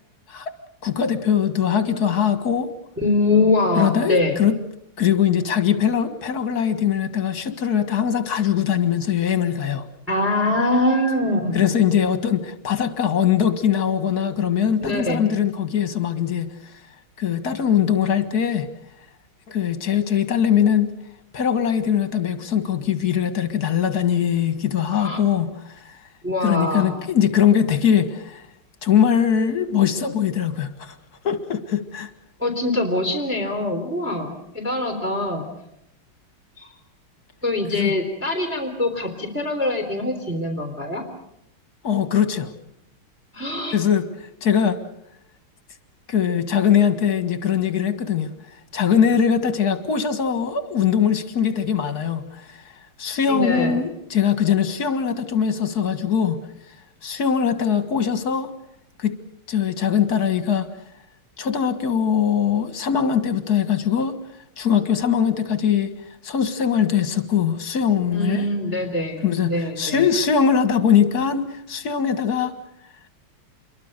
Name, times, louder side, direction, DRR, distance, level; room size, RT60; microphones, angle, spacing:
voice 1, 0.8-2.7 3.8-4.5 5.0-9.9 11.5-16.5 17.2-18.7 19.5-20.9 21.3-25.5 26.4-28.4 28.8-31.0 31.2-32.1 37.7-37.9 41.8-42.5 43.7-44.1 44.4-44.8 46.1-48.3 48.7-52.4 53.0-56.4 57.0-58.5 59.0-59.2 59.5-60.7 61.4-64.2 64.6-65.9 66.2-68.5 69.2-72.5, left 8 dB, 45° left, 10 dB, 2.1 m, -21 dB
voice 2, 3.0-4.4 10.1-11.6 14.8-15.2 24.9-25.2 26.2-27.0 32.4-35.4 36.6-36.7 37.4-41.0 43.3-43.8 53.3-53.8 68.1-70.1, left 2 dB, 5° right, 5 dB, 3.4 m, -23 dB
27.5 x 23.0 x 6.7 m, 0.80 s
omnidirectional pair, 2.4 m